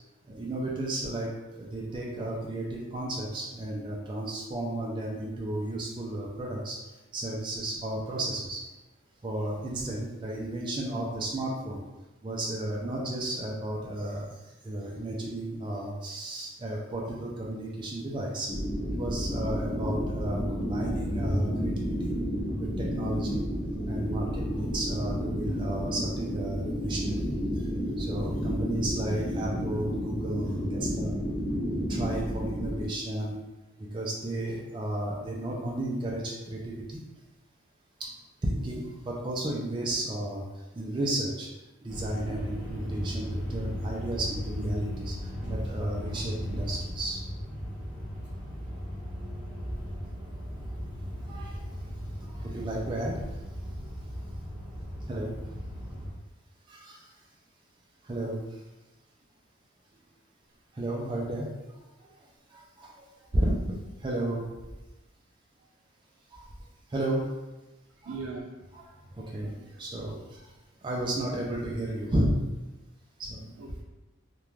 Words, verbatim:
Innovators like they take uh, creative concepts and uh, transform uh, them into useful uh, products, services, or processes. For instance, the invention of the smartphone was uh, not just about uh, uh, imagining uh, a portable communication device. It was uh, about uh, combining uh, creativity with technology and market needs uh, to build uh, something uh, revolutionary. So companies like Apple, Google, Tesla thrive for innovation because they uh, they not only encourage creativity thinking but also invest uh, in research, design, and implementation to turn ideas into realities that uh, reshape industries. Would you like to add? Hello, hello, hello. Are you there? Hello, hello. Yeah. Okay. So I was not able to hear you. So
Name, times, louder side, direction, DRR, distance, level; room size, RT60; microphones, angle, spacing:
voice 1, 0.3-6.8 7.1-8.7 9.2-11.8 12.2-18.5 18.9-22.1 22.6-23.4 23.8-27.2 27.6-27.7 28.0-31.1 31.9-33.3 33.8-37.0 38.0-38.1 38.4-40.4 40.7-41.5 41.8-47.2 51.3-51.6 52.2-53.2 55.1-55.3 56.7-57.1 58.0-58.4 60.7-62.1 62.5-64.4 66.3-66.5 66.9-67.2 68.0-68.1 69.1-70.5 70.8-72.3 73.2-73.5, right 1 dB, 25° right, -3 dB, 0.3 m, -33 dB
sound 1, 18.5-32.9, equal, 45° left, 0.8 m, -31 dB
sound 2, 41.9-56.1, equal, 5° right, 0.7 m, -37 dB
voice 2, 68.0-69.9 73.5-73.8, right 3 dB, 85° right, 0 dB, 0.5 m, -42 dB
2.4 x 2.2 x 3.1 m, 1.1 s
head